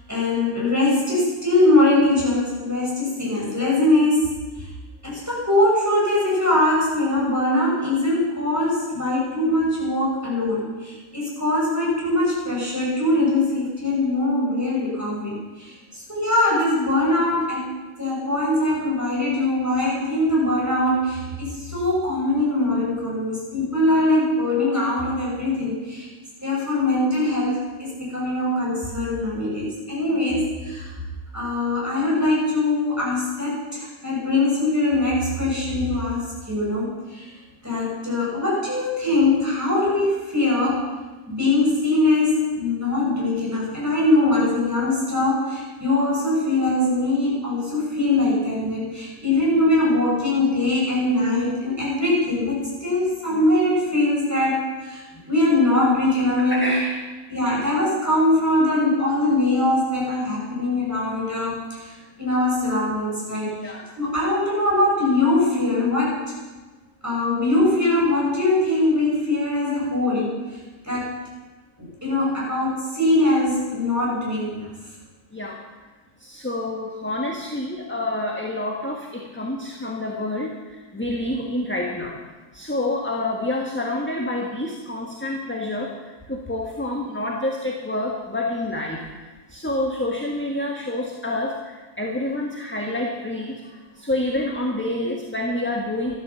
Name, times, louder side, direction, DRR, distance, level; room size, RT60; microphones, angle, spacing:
voice 1, 0.1-4.2 4.6-4.7 5.0-26.1 26.4-31.0 31.3-37.4 37.6-40.8 41.3-56.8 57.3-66.2 67.0-71.2 71.8-74.7, left 2 dB, 10° right, -6 dB, 6.2 m, -22 dB
voice 2, 56.5-56.9 63.5-63.9 75.3-75.6 76.2-82.2 82.5-96.2, left 1 dB, 10° left, 0 dB, 1.3 m, -28 dB
13.0 x 12.0 x 7.1 m, 1.3 s
omnidirectional pair, 1.4 m